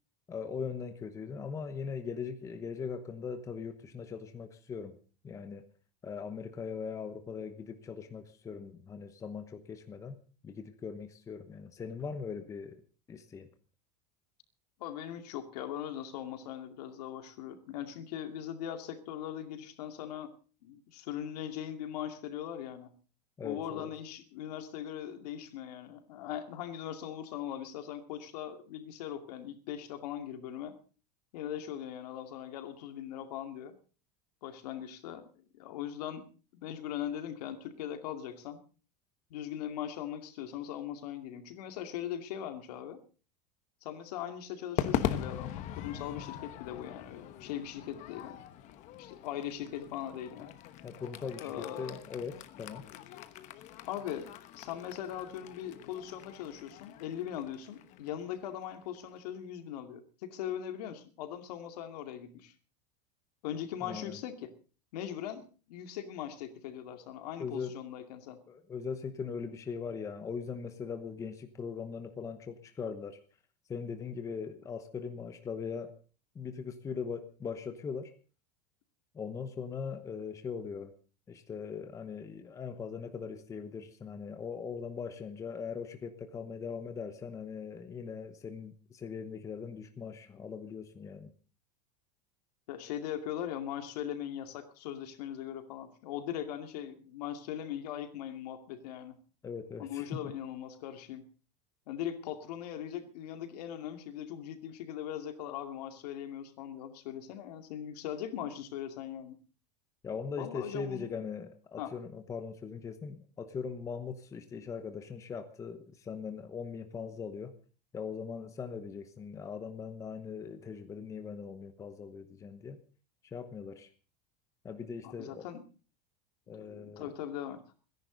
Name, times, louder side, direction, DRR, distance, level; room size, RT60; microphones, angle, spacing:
voice 1, 0.3-5.0 5.2-5.6 6.0-10.2 10.4-12.8 13.1-13.5 23.4-23.9 50.8-52.8 63.8-64.2 67.4-67.7 68.5-73.2 73.7-75.9 76.3-78.1 79.1-80.9 81.3-91.3 99.4-100.3 110.0-117.5 117.9-122.8 123.3-123.9 124.6-125.5 126.5-127.1, left 6 dB, 15° left, 8 dB, 1.0 m, -40 dB
voice 2, 14.8-20.3 20.6-22.9 23.4-30.8 31.3-33.7 34.4-35.3 35.6-36.3 36.5-38.6 39.3-43.0 43.8-48.4 49.0-50.5 51.4-52.0 53.8-54.3 54.6-62.5 63.4-64.5 64.9-68.4 92.7-99.2 99.8-101.2 101.9-109.4 110.4-111.1 111.8-111.9 125.0-125.6 126.5-127.6, left 10 dB, 75° left, 7 dB, 2.4 m, -40 dB
Crowd / Fireworks, 44.8-59.2, left 11 dB, 35° left, 1.1 m, -41 dB
27.0 x 11.0 x 3.9 m, 0.37 s
supercardioid pair, 165°, 21 cm